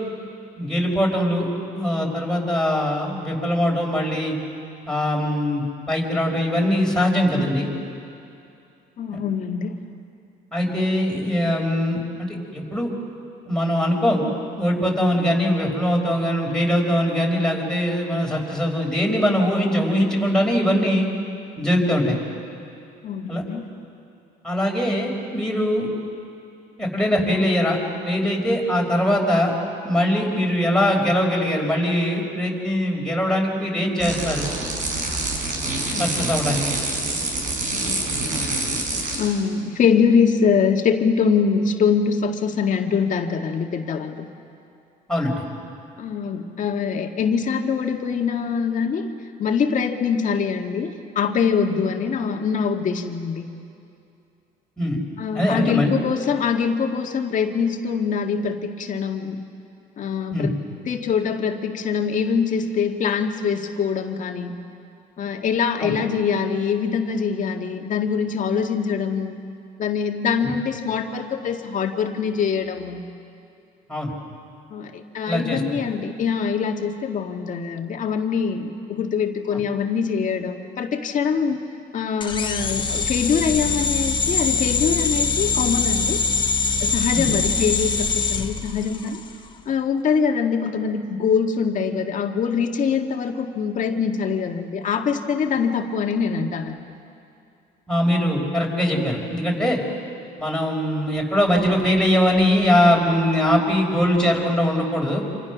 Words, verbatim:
గెలిపోవటంలు, ఆహ్, తర్వాత విఫలమవటం, మళ్ళీ ఆహ్, హ్మ్, పైకి రావటం ఇవన్నీ సహజం కదండీ! అవునండి. అయితే ఆహ్, హ్మ్, అంటే ఎప్పుడు మనం అనుకోం ఓడిపోతామని గాని, విఫలం అవుతాం గాని, ఫెయిల్ అవుతామని గాని, లేకపోతే మనం సక్సెస్ అవుతాం. దేన్ని మనం ఊహించం. ఊహించకుండానే ఇవన్నీ జరుగుతూ ఉంటాయి. అలా అవునండి. అలాగే మీరు ఎక్కడైనా ఫెయిల్ అయ్యారా? ఫెయిల్ అయితే ఆ తర్వాత మళ్ళీ మీరు ఎలా గెలవగలిగారు? మళ్ళీ ప్రయత్ని గెలవడానికి మీరేం చేస్తారు? సక్సెస్ అవ్వడానికి? ఆ! Failure is stepping tone stone to success అని అంటుంటారు కదండీ పెద్దవాళ్ళు. అవునండి. ఆ! ఆహ్, ఎన్ని సార్లు ఓడిపోయినా గాని మళ్ళీ ప్రయత్నించాలి అండి. ఆపేయవద్దు అని నా నా ఉద్దేశ్యం అండి. హుహు. ఆ! అదే ఆ అంటే మళ్ గెలుపు కోసం ఆ గెలుపు కోసం ప్రయత్నిస్తూ ఉండాలి ప్రతి క్షణం. ఆహ్, హ్మ్. ప్రతి చోట, ప్రతి క్షణం ఏమేం చేస్తే ప్లాన్స్ వేసుకోవడం కానీ, ఆహ్, ఎలా అవును. ఎలా జేయాలి? ఏ విధంగా జేయాలి? దాని గురించి ఆలోచించడము. దాన్ని దాని హ్మ్. నుండి స్మార్ట్ వర్క్ ప్లస్ హార్డ్ వర్క్‌ని జేయడము. అవును. ఆ! ఆహ్, ఇలా చేస్తూ ఇవన్నీ అండి. యాహ్! ఇలా చేస్తే బావుంటదండి. అవన్నీ గుర్తుపెట్టుకొని అవును. అవన్నీ చేయడం. ప్రతి క్షణం ఆహ్, మన ఫెయిల్యూర్ అయ్యామనేసి అది ఫెయిల్యూర్ అనేది కామన్ అండి. సహజం హ్మ్. అది. ఫెయిల్యూర్, సక్సెస్ అనేది సహజం కానీ ఆహ్, ఉంటది గదండీ కొంతమందికి గోల్స్ ఉంటాయి గదా! ఆ గోల్ రీచ్ అయ్యేంత వరకు హ్మ్, ప్రయత్నించాలి గదండీ. ఆపేస్తేనే దాన్ని తప్పు అని నేనంటానండి. ఆ! మీరు కరెక్ట్‌గా చెప్పారు. ఎందుకంటే మనం ఎక్కడో మధ్యలో ఫెయిల్ అయ్యామని ఆహ్, హ్మ్, ఆపి గోల్ చేరకుండా ఉండకూడదు.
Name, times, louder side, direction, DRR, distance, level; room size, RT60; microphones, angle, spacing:
voice 1, 0.6-1.5 1.7-4.4 4.9-7.7 9.1-9.2 10.5-12.9 13.5-14.2 14.6-21.1 21.6-22.2 23.3-23.4 24.4-25.9 26.8-27.8 28.0-29.5 29.8-34.5 36.0-36.6 45.1-45.4 54.8-55.0 55.3-55.9 60.3-60.5 65.8-65.9 73.9-74.1 75.3-75.6 79.5-79.6 87.1-87.3 97.9-99.8 100.4-105.2, equal, 5° left, -1 dB, 5.2 m, -21 dB
voice 2, 9.0-9.8 23.0-23.7 35.9-36.2 37.7-38.4 39.2-44.3 46.0-53.6 55.2-59.4 60.0-60.6 60.9-64.6 65.2-69.4 69.8-73.1 74.7-81.6 81.9-86.2 86.8-89.2 89.7-96.9, left 6 dB, 50° left, 3 dB, 1.9 m, -24 dB
sound 1, 34.0-39.4, right 2 dB, 50° right, 5.1 m, -26 dB
sound 2, 82.2-89.3, left 4 dB, 30° left, 1.5 m, -23 dB
28.5 x 27.0 x 6.1 m, 2.6 s
cardioid pair, 110°, 17 cm